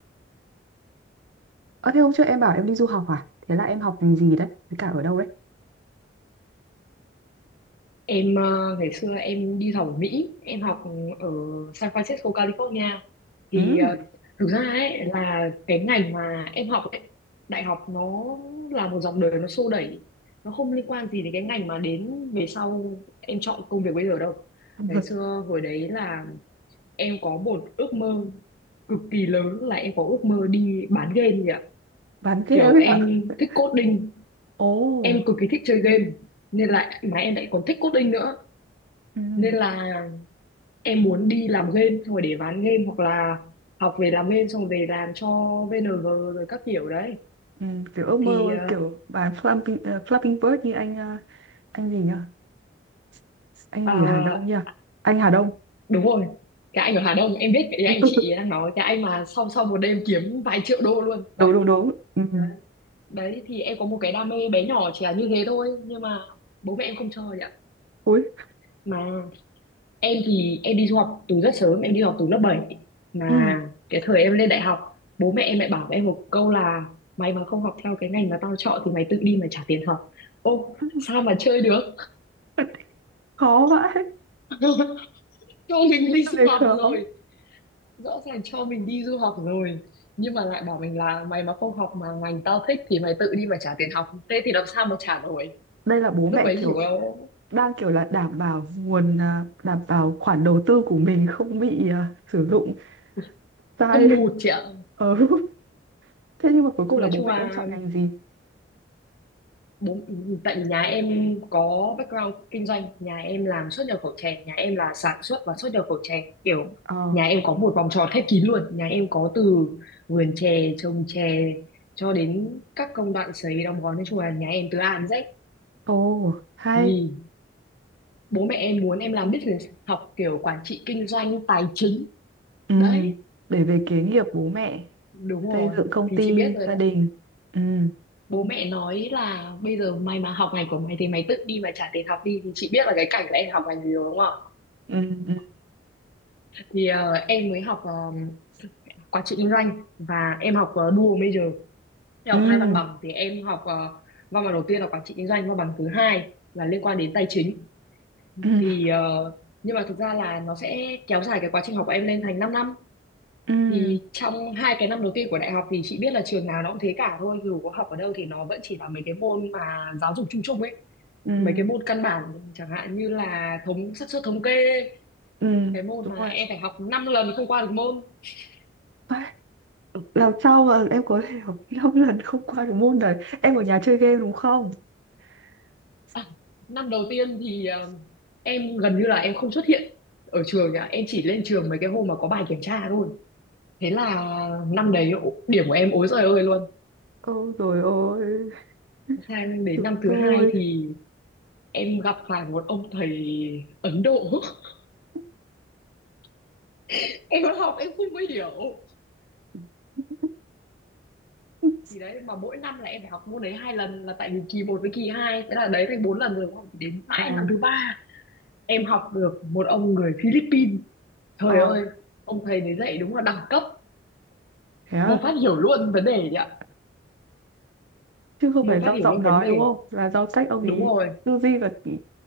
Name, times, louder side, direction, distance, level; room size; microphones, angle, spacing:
voice 1, 1.8-3.2 3.5-5.3 13.6-14.0 24.8-25.1 32.2-33.0 34.6-35.2 39.2-39.5 47.6-51.2 51.7-52.3 53.7-54.6 55.0-55.5 57.9-58.1 61.4-62.6 68.1-68.3 73.3-73.6 80.8-81.0 82.6-82.7 83.4-84.1 86.3-87.0 95.9-96.8 97.5-102.8 103.8-104.2 105.0-105.5 106.4-108.1 116.9-117.2 125.9-126.9 132.7-133.1 133.5-134.9 135.5-137.1 137.5-137.9 144.9-145.4 152.3-152.8 158.4-158.8 163.5-164.0 171.2-171.7 175.4-176.4 179.1-179.3 179.9-184.8 197.3-198.6 199.1-199.2 199.8-200.5 209.5-209.7 211.6-211.8 217.2-217.5 221.5-221.8 224.9-225.2 228.4-230.9 231.3-232.0, right 3 dB, 85° right, 0.8 m, -21 dB
voice 2, 8.1-13.0 13.5-14.0 14.4-17.0 17.5-20.0 20.4-24.4 24.9-26.4 27.0-28.4 28.9-31.6 32.5-34.2 35.0-36.3 36.5-38.4 39.4-40.3 40.8-43.4 43.8-47.2 48.2-48.8 53.9-54.4 55.9-56.4 56.7-61.5 62.3-62.5 63.1-66.3 66.6-67.5 68.9-69.3 70.0-72.8 73.1-74.9 75.2-80.0 80.4-82.1 84.5-85.1 85.7-87.0 88.0-89.8 90.2-95.5 96.3-97.3 103.2-103.3 103.9-104.8 107.0-107.8 109.8-116.7 117.1-121.7 122.0-125.2 126.7-127.2 128.3-132.1 132.8-133.1 135.1-135.8 136.1-136.8 138.3-144.4 146.5-148.7 149.1-151.6 152.3-154.0 154.3-156.3 156.5-157.7 158.4-159.3 159.6-162.8 163.7-170.7 171.4-174.9 175.7-178.5 186.1-186.3 186.7-188.0 188.4-189.9 190.3-193.2 193.8-196.7 199.3-200.9 201.7-204.7 206.9-208.8 212.0-218.0 218.7-220.8 221.4-221.9 222.3-223.8 225.1-226.6 228.6-229.7 230.6-231.2, left 2 dB, 60° left, 1.2 m, -24 dB
17.5 x 9.1 x 3.2 m
head